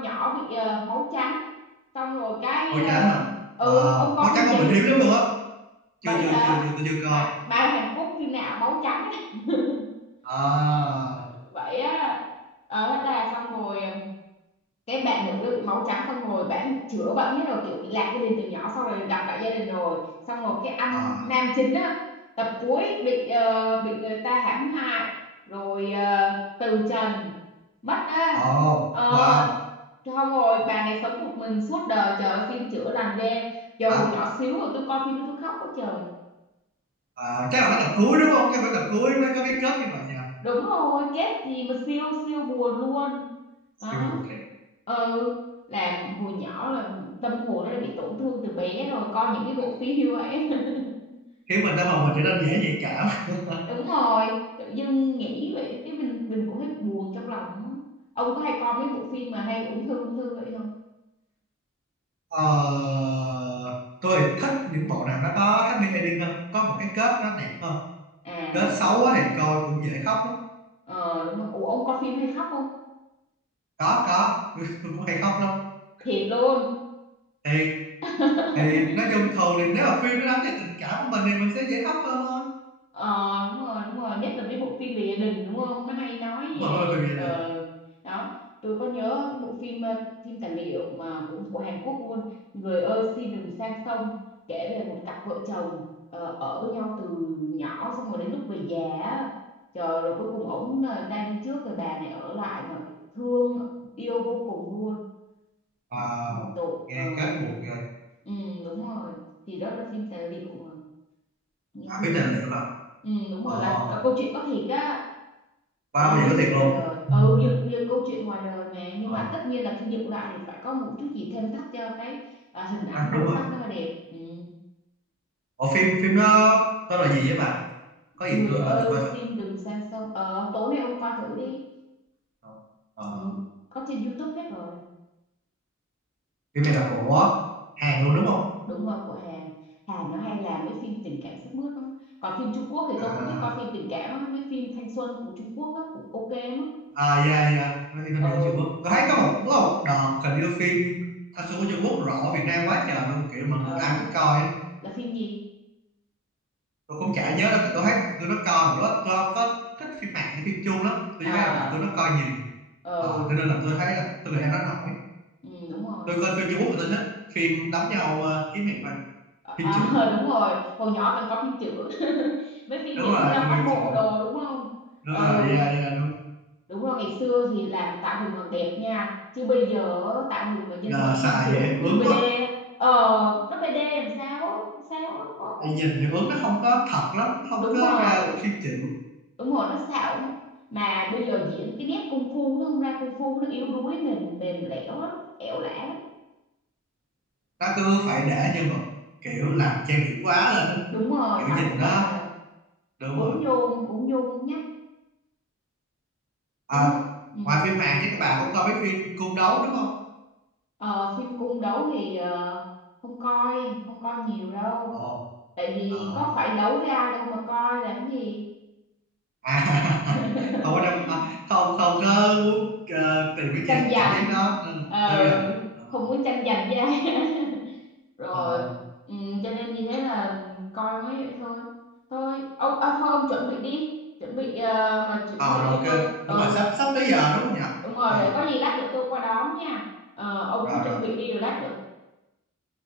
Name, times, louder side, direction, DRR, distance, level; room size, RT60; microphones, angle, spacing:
voice 1, 0.0-1.4 1.9-3.1 3.6-5.1 6.0-6.6 7.1-9.9 11.5-12.2 12.7-14.1 14.9-20.0 20.3-22.0 22.4-25.1 25.5-27.3 27.8-28.4 28.9-29.5 30.1-33.5 33.8-36.0 40.4-43.2 43.8-44.2 44.9-45.4 45.7-50.9 53.7-57.8 58.2-60.7 68.2-69.2 70.9-72.7 76.0-76.8 78.0-79.3 82.9-87.7 88.0-88.3 88.6-92.3 92.5-94.1 94.5-95.9 96.1-99.3 99.7-102.8 103.1-103.7 104.0-105.0 106.0-107.3 108.3-109.2 109.5-110.8 111.7-112.4 113.0-115.0 116.0-122.2 122.5-124.5 128.3-131.6 133.1-133.3 133.7-134.8 138.7-139.5 139.9-141.9 142.2-146.7 148.2-148.6 149.1-149.2 153.6-154.1 154.8-155.4 161.2-161.8 162.8-163.3 165.4-166.1 169.5-174.7 175.1-175.6 176.7-182.5 182.8-185.6 187.6-188.4 189.4-190.3 190.7-196.0 200.9-202.2 203.2-204.7 206.7-207.0 207.3-207.7 210.8-212.6 213.0-215.0 215.6-218.4 220.1-221.3 223.7-224.4 224.9-225.6 225.9-227.8 228.2-228.7 229.1-231.7 232.1-233.9 234.2-236.6 237.8-239.9 240.2-241.7, left 1 dB, 30° left, -2 dB, 0.6 m, -27 dB
voice 2, 2.7-3.3 3.6-5.3 6.0-7.3 10.2-11.2 20.9-21.2 28.3-28.8 29.1-29.5 33.9-34.0 37.2-40.2 43.9-44.4 51.5-53.6 62.3-63.7 64.0-67.8 68.5-70.4 73.8-75.6 77.4-77.7 78.6-82.5 86.5-87.3 105.9-106.5 106.9-107.8 111.9-112.6 113.5-114.0 115.9-117.6 119.0-119.3 122.9-123.6 125.6-126.6 126.9-127.6 128.2-129.0 132.4-132.6 133.0-133.3 136.5-137.4 137.8-138.4 143.0-143.5 147.0-151.0 151.3-154.6 156.9-159.5 159.8-162.4 163.0-165.0 166.1-169.0 169.6-170.0 173.0-174.0 175.0-176.1 180.9-182.2 185.6-188.9 197.6-198.8 199.2-200.8 201.4-202.1 203.0-203.3 206.7-207.0 207.4-209.9 214.9-215.2 215.9-216.4 219.4-225.4 225.8-226.0 228.3-228.7 235.4-237.7 238.1-238.3 240.6-241.0, right 1 dB, 45° right, -1 dB, 0.5 m, -24 dB
2.4 x 2.3 x 3.7 m, 0.95 s
head